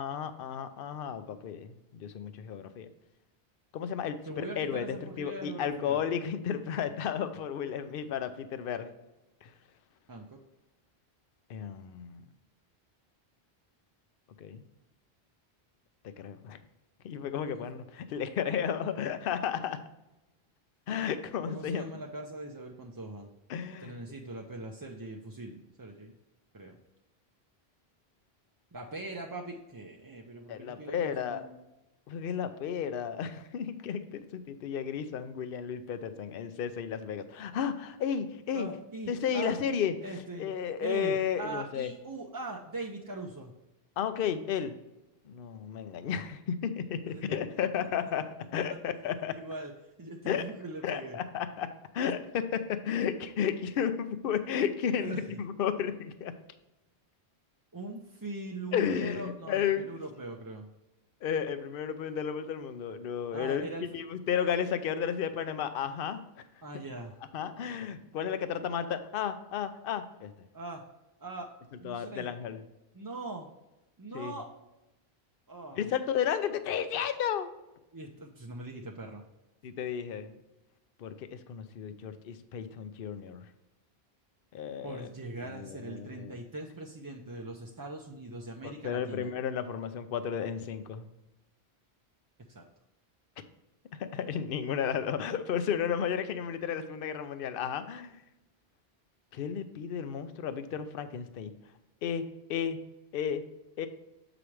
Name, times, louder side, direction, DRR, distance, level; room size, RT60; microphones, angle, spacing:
voice 1, 0.0-2.9 3.7-8.9 9.4-9.5 11.5-12.2 14.4-14.6 16.2-16.6 17.0-19.8 20.9-21.9 23.5-23.9 30.5-31.4 32.1-38.7 39.1-39.9 40.4-41.9 44.0-44.7 45.3-48.3 48.5-49.4 50.3-50.5 50.8-56.3 58.7-59.9 61.2-66.2 67.3-70.3 71.8-72.6 74.1-74.3 75.8-77.5 79.6-80.3 81.0-83.4 84.5-85.1 85.4-86.4 88.6-91.0 94.0-98.2 99.3-101.5 102.0-102.2 102.5-102.8 103.1-103.4 103.8-103.9, left 8 dB, 65° left, 11 dB, 0.8 m, -33 dB
voice 2, 4.3-6.0 10.1-10.4 17.4-17.7 21.4-23.3 23.8-26.1 26.5-26.8 28.7-31.6 38.5-39.6 40.0-40.5 40.8-43.5 47.1-47.2 49.3-49.7 50.0-51.2 54.9-55.4 57.7-60.7 63.3-64.0 66.6-67.2 70.5-70.8 71.2-71.5 71.8-72.3 72.9-73.5 74.0-74.5 75.5-75.9 77.9-79.2 84.8-89.3 92.5-92.6, right 2 dB, 25° right, 0 dB, 0.4 m, -41 dB
7.2 x 5.0 x 3.2 m, 0.96 s
omnidirectional pair, 1.1 m